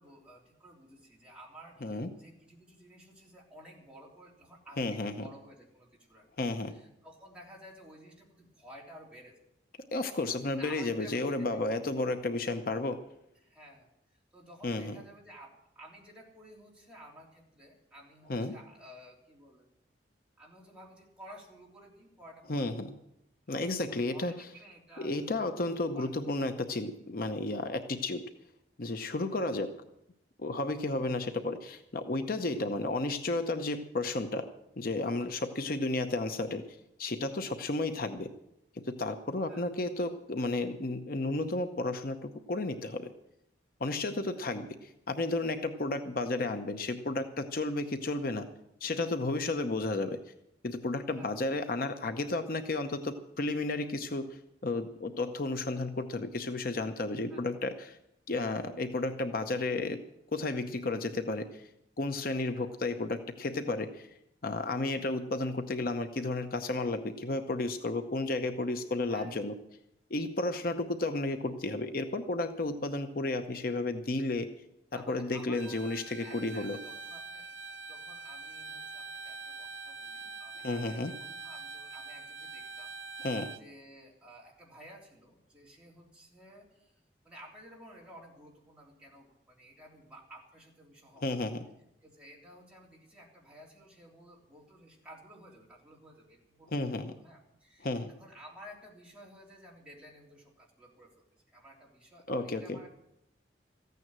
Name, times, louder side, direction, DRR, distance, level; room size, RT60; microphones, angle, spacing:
voice 1, 0.0-9.4 10.2-11.6 12.8-12.9 13.4-13.9 14.3-19.7 20.4-22.7 23.5-25.1 25.9-26.1 35.6-35.8 39.5-39.8 44.3-44.5 51.1-51.4 57.3-57.6 62.5-62.7 69.0-69.5 74.9-83.2 83.6-86.9 87.2-91.2 92.0-96.7 97.2-101.1 101.5-102.9, equal, 5° right, -4 dB, 3.2 m, -54 dB
voice 2, 4.8-5.3 6.4-6.7 9.9-13.0 14.6-15.0 18.3-18.6 22.5-22.9 23.5-24.5 25.0-28.2 28.8-29.7 30.4-34.5 34.8-36.6 37.0-38.3 38.7-42.2 42.5-43.0 43.8-44.7 45.1-48.5 48.8-50.2 50.6-58.0 58.3-60.0 60.3-61.7 62.0-64.1 64.4-69.5 70.1-74.5 74.9-76.8 80.6-81.1 83.2-83.5 91.2-91.7 96.7-97.1 97.8-98.1 102.3-102.8, left 2 dB, 50° left, 8 dB, 0.8 m, -32 dB
Bowed string instrument, 75.5-83.6, right 3 dB, 75° right, 0.6 m, -44 dB
14.5 x 9.4 x 7.5 m, 0.82 s
head